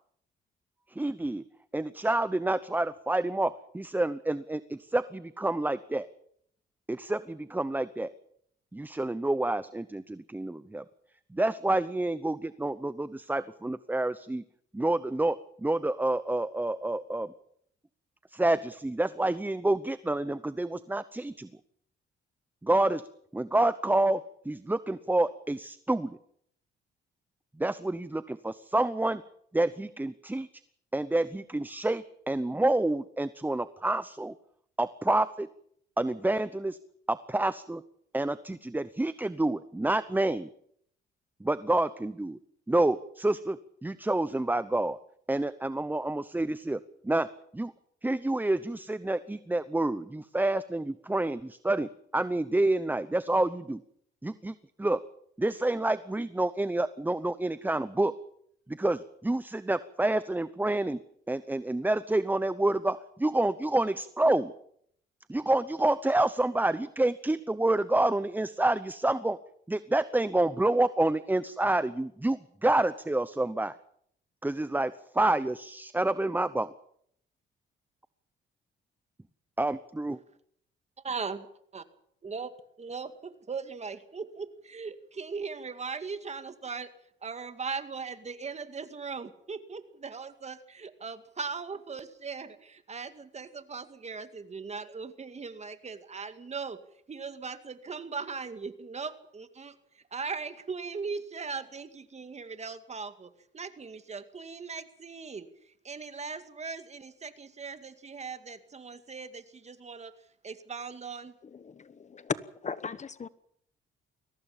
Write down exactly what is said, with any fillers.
He did. And the child did not try to fight him off. He said, and, and except you become like that, except you become like that, you shall in no wise enter into the kingdom of heaven. That's why he ain't go get no no, no disciple from the Pharisee, nor the nor nor the uh uh uh uh, uh Sadducee. That's why he ain't go get none of them, because they was not teachable. God is when God called, he's looking for a student. That's what he's looking for. Someone that he can teach and that he can shape and mold into an apostle, a prophet, an evangelist, a pastor, and a teacher, that he can do it, not man, but God can do it. No, sister, you chosen by God. And I'm, I'm, I'm going to say this here. Now, you here you is, you sitting there eating that word. You fasting, you praying, you studying. I mean, day and night. That's all you do. You you look, this ain't like reading no any no, no any kind of book. Because you sitting there fasting and praying and, and, and, and meditating on that word of God, you're going you're gonna explode. You're going you're gonna tell somebody. You can't keep the word of God on the inside of you. Some gonna, that thing going to blow up on the inside of you. You got to tell somebody. Because it's like fire shut up in my bone. I'm through. Uh, uh, nope, nope. Close your mic. King Henry, why are you trying to start a revival at the end of this room? That was such a powerful share. I had to text Apostle Gary. I said, do not open your mic, because I know he was about to come behind you. Nope. Mm-mm. All right, Queen Michelle. Thank you, King Henry. That was powerful. Not Queen Michelle, Queen Maxine. Any last words, any second shares that you have that someone said that you just want to expound on? I just want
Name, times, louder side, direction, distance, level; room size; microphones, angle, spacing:
voice 1, 0.9-1.4 1.7-6.1 6.9-8.1 8.7-10.8 11.3-14.4 14.7-17.3 18.3-21.5 22.6-23.0 23.3-26.2 27.6-29.2 29.5-30.5 30.9-34.3 34.8-35.5 36.0-36.8 37.1-37.8 38.1-40.5 41.4-42.4 42.7-45.0 45.3-47.3 47.5-47.7 48.0-53.8 54.2-55.0 55.4-58.1 58.7-61.0 61.3-64.5 65.3-69.4 69.7-73.8 74.4-76.7 79.6-80.2, right 2 dB, 10° right, 0.8 m, -28 dB
voice 2, 81.0-81.5 81.7-81.8 82.2-82.5 82.8-86.9 87.2-96.8 97.1-105.5 105.8-110.1 110.4-111.3, right 5 dB, 35° right, 2.1 m, -39 dB
voice 3, 111.4-112.4 112.6-113.3, left 5 dB, 35° left, 1.1 m, -36 dB
22.0 x 17.5 x 7.3 m
cardioid pair, 90°, 20 cm